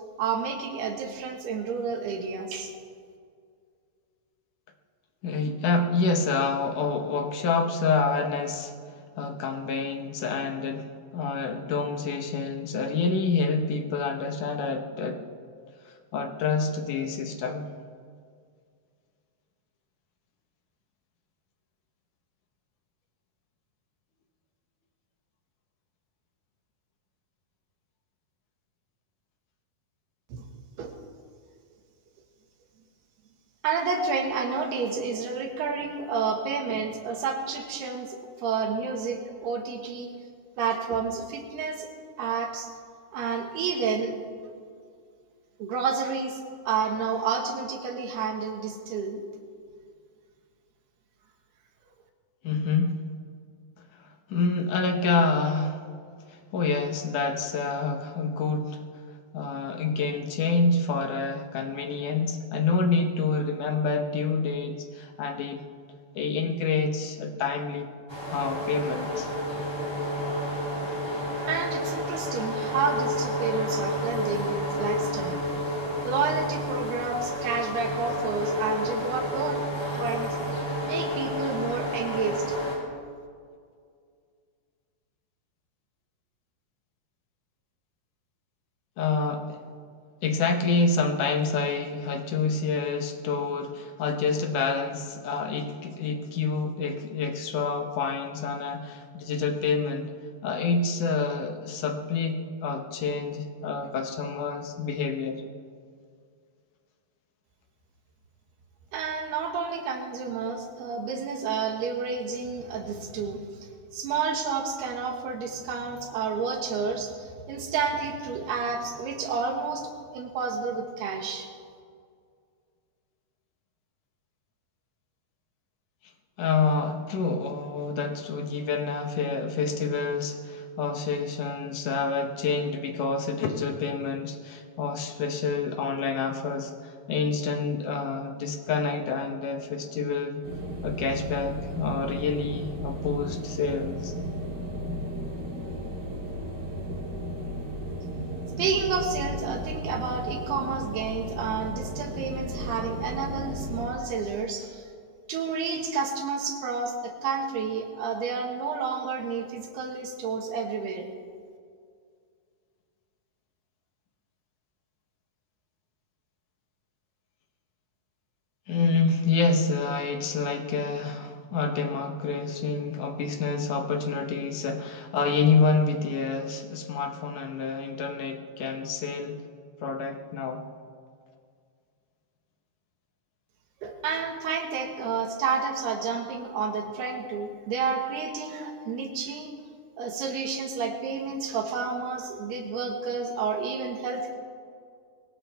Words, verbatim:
are making a difference in rural areas. Uh, uh, yes, uh, uh, workshops, uh, awareness uh, campaigns, and uh, demonstrations uh, really help people understand and uh, uh, trust the system. Another trend I noticed is recurring uh, payments, uh, subscriptions for music, O T T platforms, fitness apps, and even groceries are now automatically handled digitally. Mm-hmm. Mm, like, uh, oh yes, that's uh, a good uh, game change for uh, convenience. I no need to remember due dates, and it, it encourage timely uh, payments. And it's interesting how digital payments are blending with lifestyle. Loyalty programs, cashback offers, and reward points make people more engaged. Uh, exactly. Sometimes I, I choose a store or just balance. Uh, it it give ex- extra points on a digital payment. Uh, it's uh, subtly uh, change uh, customers' behavior. And not only consumers, uh, business are leveraging uh, this too. Small shops can offer discounts or vouchers instantly through apps, which almost impossible with cash. Uh, true, oh, that's true. Even uh, fe- festivals or sessions have changed because of digital payments or special online offers, instant uh, disconnect and uh, festival uh, cashback uh, really uh, boost sales. Speaking of sales, uh, think about e-commerce gains and digital payments having enabled small sellers to reach customers across the country. Uh, they are no longer need physical stores everywhere. Mm, yes, uh, it's like uh, a democratizing of business opportunities. Uh, anyone with a s- smartphone and uh, internet can sell product now. And fintech uh, startups are jumping on the trend too. They are creating niche uh, solutions like payments for farmers, gig workers, or even health.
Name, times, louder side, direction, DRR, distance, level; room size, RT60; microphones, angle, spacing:
voice 1, 0.2-2.7 30.3-30.5 30.8-31.0 33.6-40.1 40.6-41.9 42.2-42.7 43.1-44.2 45.6-46.4 46.7-49.2 71.5-75.4 76.0-79.6 79.9-80.3 80.8-82.6 108.9-113.4 113.9-121.5 148.6-154.8 155.3-161.1 183.8-189.5 190.0-194.4, right 5 dB, 85° right, 3 dB, 3.6 m, -30 dB
voice 2, 5.2-8.7 9.2-10.9 11.1-15.2 16.1-17.7 52.4-53.0 54.0-55.8 56.3-58.8 59.3-65.6 66.1-67.9 68.3-69.3 89.0-89.6 90.2-100.1 100.4-105.4 126.4-140.4 140.8-144.1 168.7-179.4 179.8-180.6, left 4 dB, 65° left, 5 dB, 2.3 m, -27 dB
sound 1, 68.1-82.8, equal, 5° left, 3.5 m, -30 dB
sound 2, 140.4-153.9, equal, 40° right, 3.6 m, -34 dB
23.0 x 17.5 x 3.5 m, 2.1 s
omnidirectional pair, 4.5 m